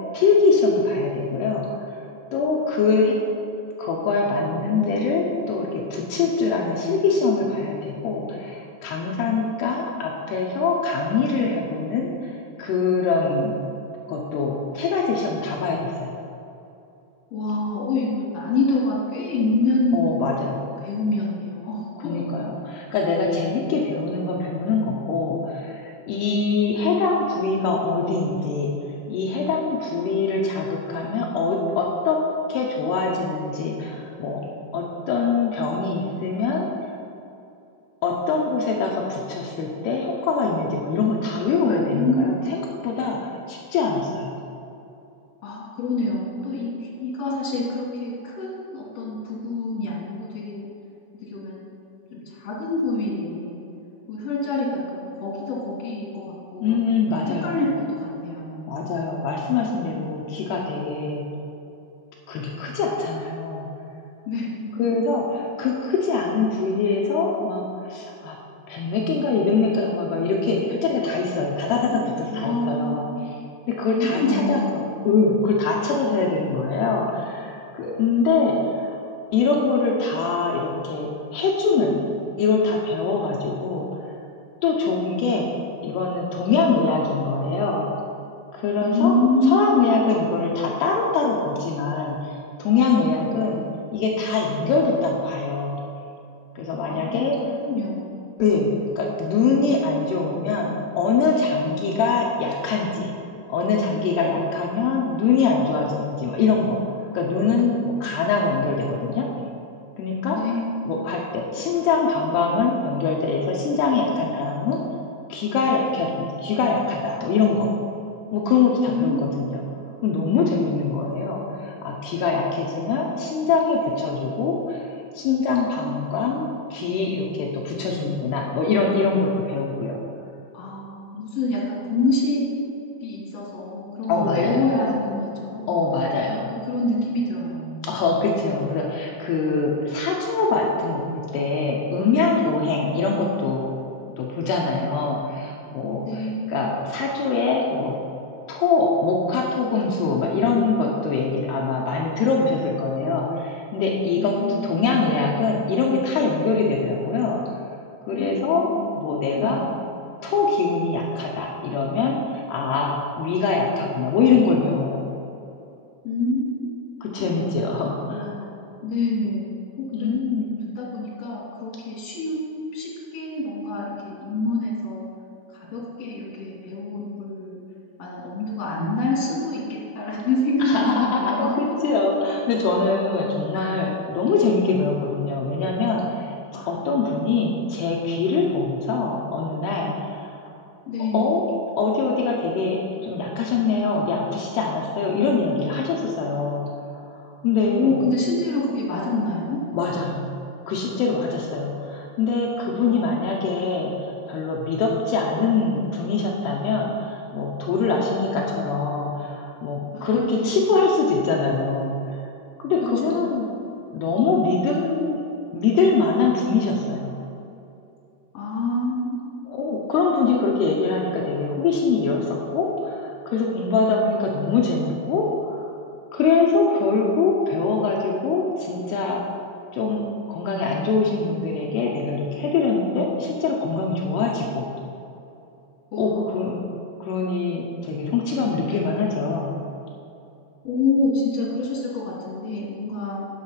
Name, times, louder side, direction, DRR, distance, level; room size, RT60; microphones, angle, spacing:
voice 1, 0.1-2.0 2.3-3.2 3.8-13.5 14.1-16.2 19.9-20.8 22.0-28.8 29.1-32.2 32.5-34.4 34.7-36.7 38.0-44.4 56.6-57.6 58.7-61.3 62.3-63.7 64.8-68.4 68.7-73.1 73.7-79.0 79.3-82.0 82.4-83.9 84.6-85.5 85.8-87.9 88.5-89.1 89.4-93.6 93.9-95.8 96.6-97.4 98.4-103.1 103.5-109.3 110.0-110.4 110.9-114.8 115.3-117.7 118.3-119.6 120.0-124.9 125.1-130.0 134.1-134.6 135.7-136.4 137.8-143.7 144.2-148.0 148.5-157.4 158.1-159.7 160.2-165.0 167.0-168.4 169.9-170.6 173.8-174.0 180.6-186.4 186.7-190.3 191.1-191.4 191.8-198.0 199.7-200.3 200.7-212.0 212.6-213.5 213.9-215.2 215.5-217.2 219.5-225.7 226.1-229.2 229.7-234.7 235.9-236.7 237.0-239.6, left 4 dB, 90° left, -1 dB, 2.3 m, -23 dB
voice 2, 17.3-20.2 20.8-22.3 41.9-42.5 45.4-50.7 51.3-51.6 52.1-53.6 54.1-56.8 57.4-58.7 64.3-64.9 71.9-73.1 73.9-74.9 88.8-89.9 96.9-98.4 110.3-110.9 118.8-119.4 119.8-119.9 130.5-132.4 133.0-135.7 136.2-137.8 146.0-146.6 154.2-154.6 158.1-159.7 166.0-166.7 167.2-167.3 168.1-170.1 170.4-172.4 172.7-175.1 175.5-177.6 178.0-181.6 183.5-183.7 186.5-186.7 190.9-191.3 197.7-199.6 202.7-203.2 209.9-210.5 213.0-213.4 218.3-219.6 235.9-236.4 240.6-243.3, left 2 dB, 45° left, -4 dB, 2.4 m, -26 dB
9.5 x 7.4 x 5.7 m, 2.7 s
omnidirectional pair, 5.9 m